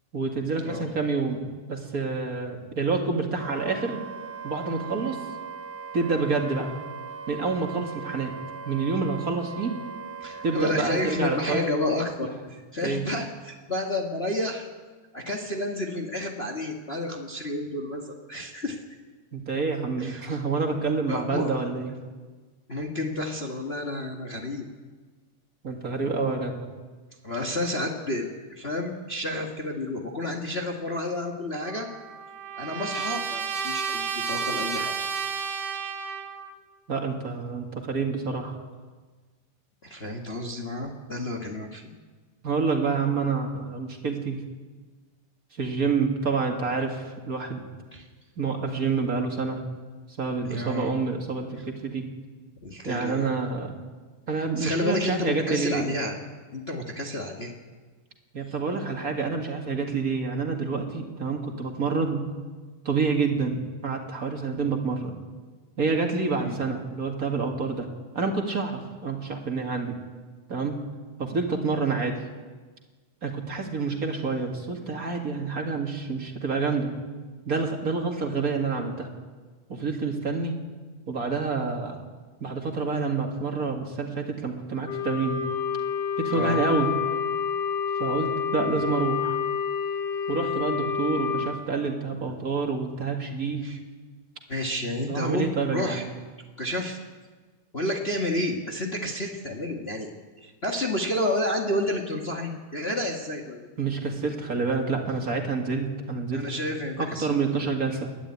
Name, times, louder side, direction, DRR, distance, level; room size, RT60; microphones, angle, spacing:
voice 1, 0.1-1.4 1.7-4.0 4.4-5.2 5.9-6.7 7.3-8.3 8.7-9.7 10.4-11.6 12.2-12.3 12.8-13.1 19.3-22.0 25.6-26.6 36.9-38.5 42.4-44.4 45.6-47.7 48.4-49.6 50.2-52.0 52.8-53.7 54.3-55.9 58.3-62.2 62.9-65.2 65.8-67.9 68.1-70.0 70.5-70.8 71.2-72.1 73.2-76.9 77.5-79.1 79.7-80.5 81.1-82.0 82.4-85.4 86.2-86.9 88.0-89.4 90.3-93.6 95.0-96.1 103.8-106.4 107.0-108.1, right 4 dB, 30° right, 2 dB, 2.0 m, -28 dB
Wind instrument woodwind instrument, 3.3-11.9, right 5 dB, 80° right, 0.5 m, -39 dB
voice 2, 10.2-14.7 15.1-18.8 20.0-20.4 21.1-21.5 22.7-24.6 27.2-31.9 32.6-34.9 39.8-41.9 47.9-48.1 50.5-50.9 52.6-53.3 54.6-56.1 56.5-57.5 66.4-66.6 86.3-86.6 93.6-93.8 94.5-96.0 96.6-97.0 97.7-100.1 100.4-103.6 106.3-107.3, left 1 dB, 35° left, 1 dB, 1.0 m, -30 dB
Trumpet, 31.6-36.5, right 6 dB, 55° right, 1.2 m, -31 dB
Wind instrument woodwind instrument 2, 84.9-91.5, left 7 dB, 75° left, 4.2 m, -28 dB
21.5 x 12.5 x 9.8 m, 1.4 s
omnidirectional pair, 3.6 m